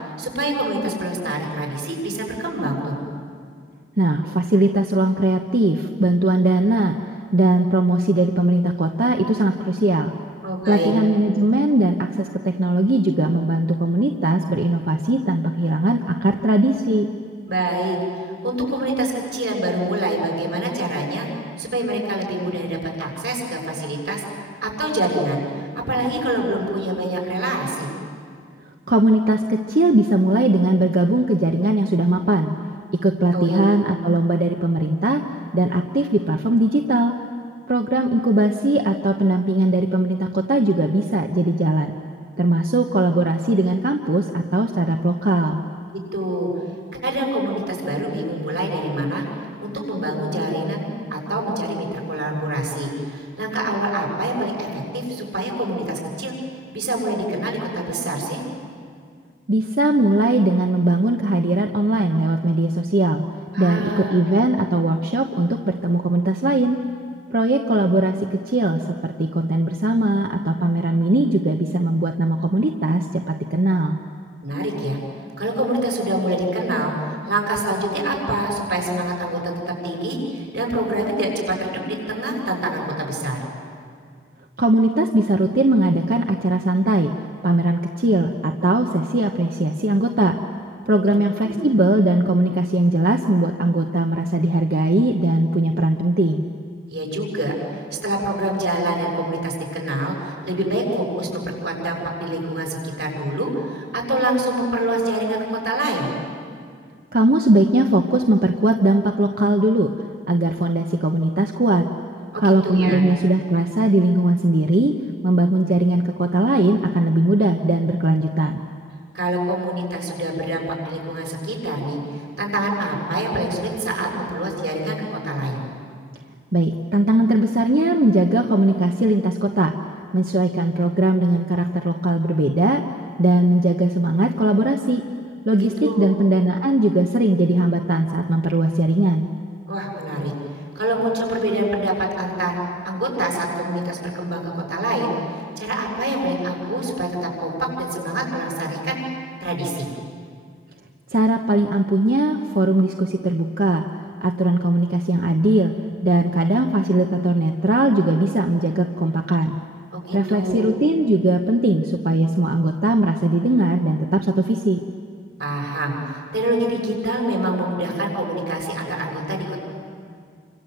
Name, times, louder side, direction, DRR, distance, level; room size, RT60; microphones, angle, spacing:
voice 1, 0.2-3.0 10.4-10.9 17.5-21.3 21.6-24.2 24.6-27.9 33.3-33.6 46.1-46.5 46.9-49.3 49.6-56.4 56.7-58.4 63.5-64.2 74.4-75.0 75.4-83.4 90.9-91.1 91.4-91.5 96.9-97.6 98.0-106.1 112.3-113.0 119.1-125.6 135.5-136.1 139.7-140.3 140.7-142.6 142.8-149.0 149.4-149.9 159.9-160.6 165.4-169.6, right 1 dB, 80° right, 0 dB, 6.8 m, -25 dB
voice 2, 4.0-6.9 7.3-10.1 10.7-17.1 28.9-32.5 32.9-35.2 35.5-37.2 37.7-42.0 42.4-45.6 59.5-63.2 63.6-66.8 67.3-74.0 84.6-87.1 87.4-90.4 90.9-96.4 107.1-109.9 110.3-111.9 112.4-114.9 115.2-118.6 126.5-129.8 130.1-132.9 133.2-135.0 135.5-139.3 151.1-153.9 154.2-155.7 156.0-159.6 160.1-164.8, right 1 dB, 55° right, 4 dB, 1.0 m, -19 dB
29.5 x 25.5 x 8.0 m, 2.1 s
head